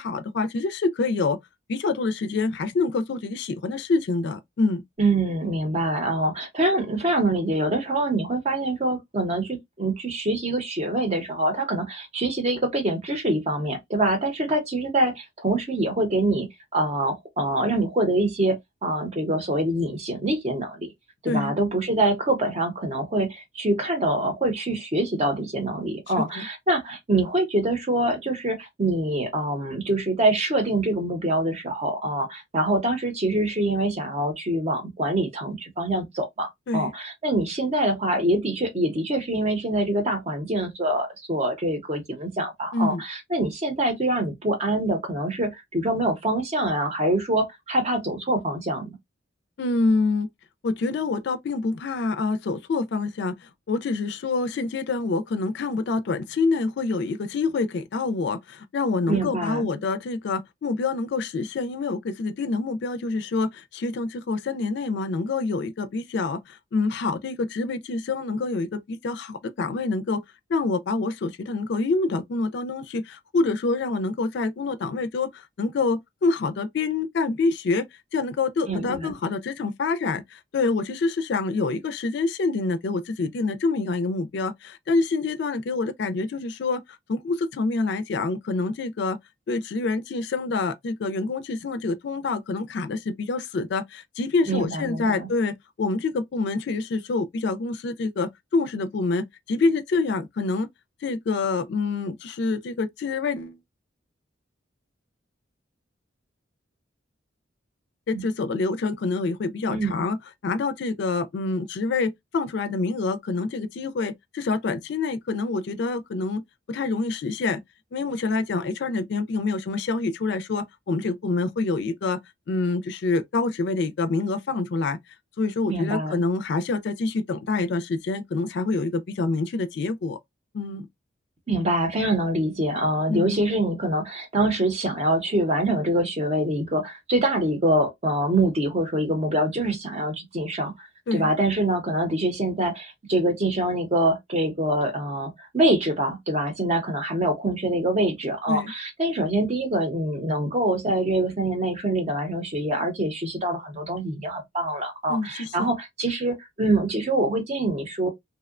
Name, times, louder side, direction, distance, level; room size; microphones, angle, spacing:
voice 1, 0.0-1.4 1.7-4.8 21.3-21.6 26.3-26.4 36.7-36.9 42.7-43.0 49.6-50.3 50.6-53.3 53.7-70.2 70.5-77.8 78.1-86.8 87.1-89.2 89.5-100.7 101.0-103.6 108.1-116.4 116.7-117.6 117.9-122.2 122.5-125.0 125.4-130.2 130.5-130.9 133.1-133.4 141.1-141.3 148.5-148.7 155.1-155.7, left 3 dB, 60° left, 0.3 m, -26 dB
voice 2, 5.0-20.9 21.2-48.9 59.1-59.7 78.7-79.1 94.5-95.3 108.1-108.2 109.7-110.1 125.7-126.2 131.5-158.1, right 1 dB, 35° right, 0.7 m, -25 dB
2.7 x 2.1 x 2.4 m
head